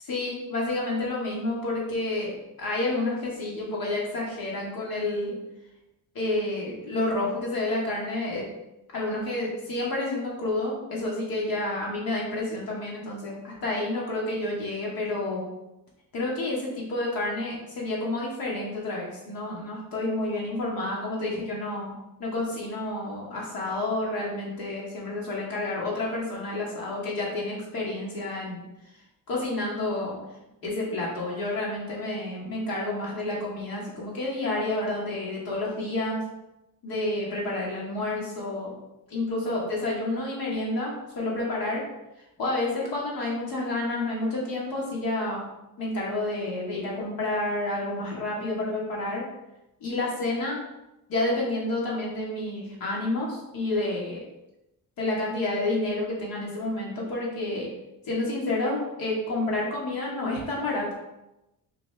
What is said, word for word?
Sí, básicamente lo mismo porque hay algunos que sí, que un poco ya exageran con el eh, lo rojo que se ve la carne, eh, algunos que siguen pareciendo crudo, eso sí que ya a mí me da impresión también, entonces hasta ahí no creo que yo llegue, pero creo que ese tipo de carne sería como diferente otra vez. No, no estoy muy bien informada, como te dije, yo no, no cocino asado, realmente siempre se suele encargar otra persona del asado que ya tiene experiencia en cocinando ese plato. Yo realmente me, me encargo más de la comida, así como que diaria, ¿verdad? De, de todos los días, de preparar el almuerzo, incluso desayuno y merienda suelo preparar. O a veces cuando no hay muchas ganas, no hay mucho tiempo, sí ya me encargo de, de ir a comprar algo más rápido para preparar. Y la cena, ya dependiendo también de mis ánimos y de, de la cantidad de dinero que tenga en ese momento, porque siendo sincero, eh, comprar comida no es tan barato.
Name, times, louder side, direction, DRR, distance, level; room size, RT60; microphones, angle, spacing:
voice 1, 0.0-2.3 2.6-5.4 6.1-8.5 8.9-15.5 16.1-21.9 22.2-28.6 29.3-30.2 30.6-36.2 36.8-38.8 39.1-41.8 42.4-45.4 45.8-49.2 49.8-50.6 51.1-54.2 55.0-57.7 58.1-60.9, left 2 dB, 85° left, -3 dB, 2.2 m, -29 dB
6.6 x 4.0 x 3.5 m, 0.92 s
cardioid pair, 175°, 34 cm